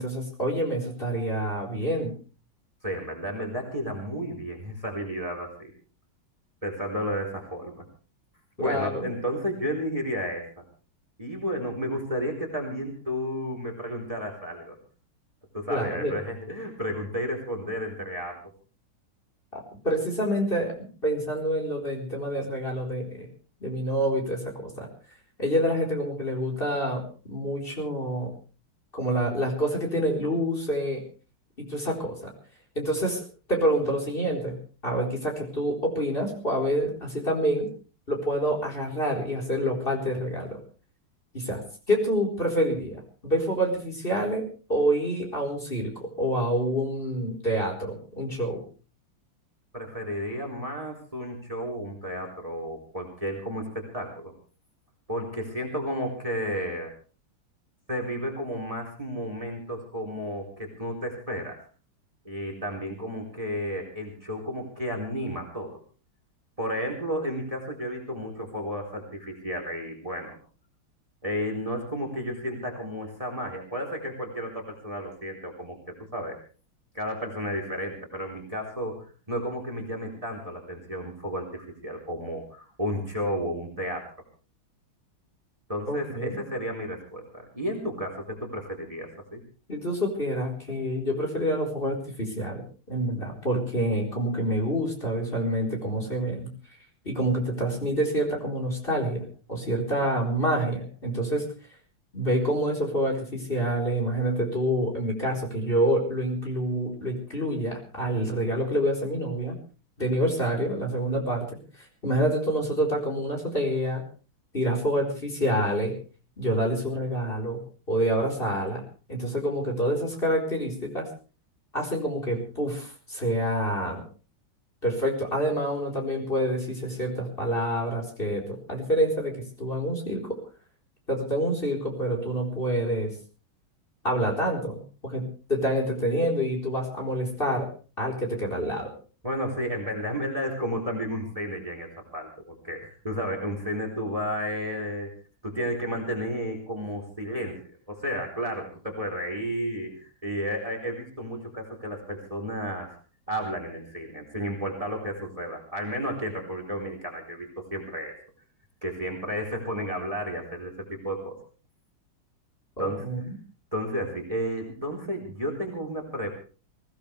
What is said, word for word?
Entonces, óyeme, eso estaría bien. Sí, en verdad, en verdad queda muy bien esa habilidad así, pensándolo de esa forma. Bueno, Claro. entonces yo elegiría esa. Y bueno, me gustaría que también tú me preguntaras algo. Tú sabes, Claro, mira. preguntar y responder entre ambos. Precisamente pensando en lo del tema del regalo de, de mi novio y toda esa cosa, ella es de la gente como que le gusta mucho como la- las cosas que tienen luces y toda esa cosa. Entonces te pregunto lo siguiente, a ver quizás que tú opinas, pues a ver, así también lo puedo agarrar y hacerlo parte del regalo. Quizás, ¿qué tú preferirías? ¿Ver fuegos artificiales o ir a un circo o a un teatro, un show? Preferiría más un show, un teatro, cualquier como espectáculo, porque siento como que se vive como más momentos como que tú no te esperas. Y también como que el show como que anima todo. Por ejemplo, en mi caso yo he visto muchos fuegos artificiales y bueno, eh, no es como que yo sienta como esa magia. Puede ser que cualquier otra persona lo siente o como que tú sabes, cada persona es diferente, pero en mi caso no es como que me llame tanto la atención un fuego artificial como un show o un teatro. Entonces, Ok. esa sería mi respuesta. ¿Y en tu caso, qué tú preferirías así? Si tú supieras que yo preferiría los fuegos artificiales, en verdad, porque como que me gusta visualmente cómo se ven y como que te transmite cierta como nostalgia o cierta magia. Entonces, ve cómo esos fuegos artificiales, imagínate tú, en mi caso, que yo lo inclu lo incluya al regalo que le voy a hacer a mi novia de aniversario, la segunda parte. Imagínate tú, nosotros estar como en una azotea, tirar fuegos artificiales, yo darle su regalo o de abrazarla. Entonces, como que todas esas características hacen como que, puff, sea perfecto. Además, uno también puede decirse ciertas palabras que, esto, a diferencia de que si tú vas a un circo, sea, tú estás en un circo, pero tú no puedes hablar tanto, porque te están entreteniendo y tú vas a molestar al que te queda al lado. Bueno, sí, en verdad, en verdad es como también un cine ya en esa parte, porque tú sabes, en un cine tú vas, eh, tú tienes que mantener como silencio. O sea, claro, tú te puedes reír y, y he, he- he visto muchos casos que las personas hablan en el cine, sin importar lo que suceda. Al menos aquí en República Dominicana, yo he visto siempre eso, que siempre se ponen a hablar y a hacer ese tipo de cosas. Ok. Entonces, entonces así, eh, entonces yo tengo una pregunta.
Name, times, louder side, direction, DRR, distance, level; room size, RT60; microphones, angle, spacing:
voice 1, 0.0-2.1 8.6-9.1 15.7-16.1 19.5-20.8 21.0-23.3 23.6-24.9 25.4-28.3 28.9-31.0 31.6-32.3 32.8-33.2 33.5-37.7 38.1-40.6 41.3-41.6 41.9-48.6 85.9-86.4 89.7-96.5 97.0-101.5 102.1-109.6 110.0-111.5 111.8-114.0 114.5-116.0 116.4-118.8 119.1-121.1 121.7-124.0 124.8-130.4 131.1-133.1 134.0-137.7 138.0-138.9 162.8-163.3, equal, 25° left, 0 dB, 4.5 m, -27 dB
voice 2, 2.8-5.7 6.6-7.8 8.6-10.6 11.2-14.8 15.5-18.4 49.7-54.3 55.1-56.9 57.9-61.6 62.2-65.8 66.6-70.4 71.2-76.4 76.9-84.1 85.7-89.4 139.2-145.1 145.4-147.6 147.9-153.0 153.3-158.2 158.8-161.4 162.8-163.1 163.7-166.3, equal, 15° right, 3 dB, 3.9 m, -32 dB
23.0 x 17.5 x 3.4 m, 0.37 s
omnidirectional pair, 2.3 m